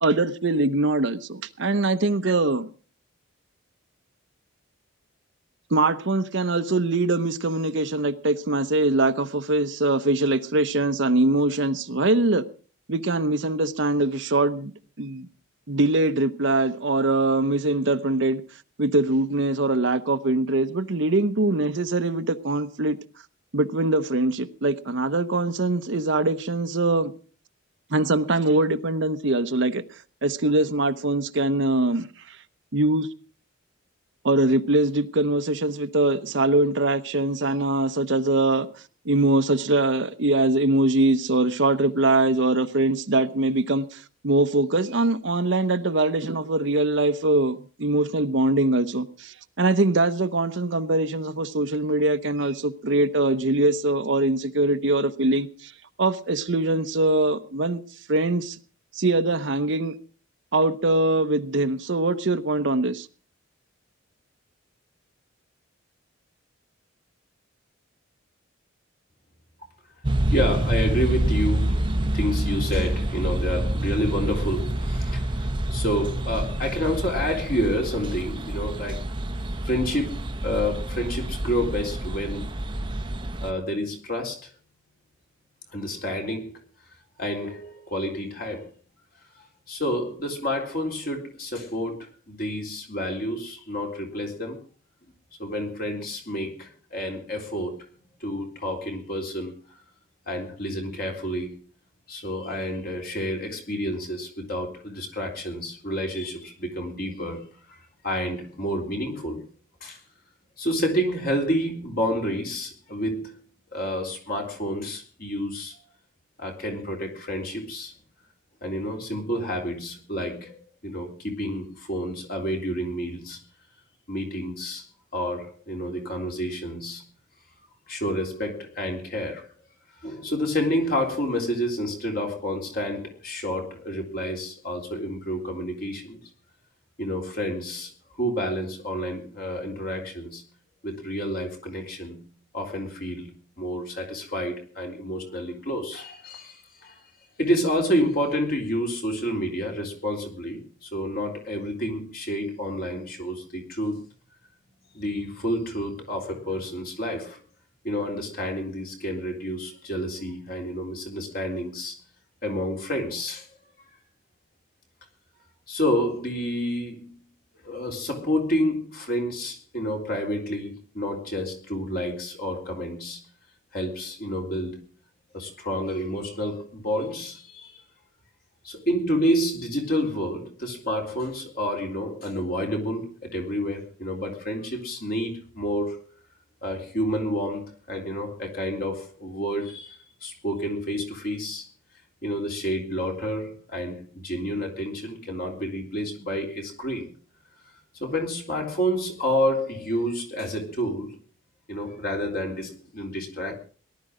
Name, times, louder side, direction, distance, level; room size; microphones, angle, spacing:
voice 1, 0.0-2.7 5.7-12.4 12.9-14.7 15.0-15.3 15.7-18.4 18.8-23.0 23.5-27.1 27.9-29.8 30.2-32.1 32.7-33.1 34.2-38.7 39.0-55.7 56.0-57.8 58.1-58.6 59.0-59.9 60.5-63.1, right 2 dB, 65° right, 0.9 m, -22 dB
sound 1, 70.0-83.5, right 1 dB, 25° right, 0.8 m, -27 dB
voice 2, 70.3-79.1 79.6-82.5 83.4-84.5 85.7-86.5 87.2-88.7 89.4-94.6 95.4-97.8 98.2-99.8 100.3-101.6 102.1-109.5 109.8-110.0 110.6-113.4 113.7-115.8 116.4-117.9 118.6-123.4 124.1-124.8 125.1-127.0 127.9-129.5 130.0-136.2 137.0-137.9 138.2-140.4 140.8-142.3 142.5-147.0 147.4-154.0 154.9-157.4 157.8-161.9 162.4-163.5 165.7-167.1 167.6-173.2 173.7-174.8 175.3-177.8 178.6-186.1 186.6-191.7 192.2-197.2 197.7-201.2 201.7-203.5, equal, 45° left, 3.7 m, -29 dB
18.5 x 11.5 x 5.0 m
head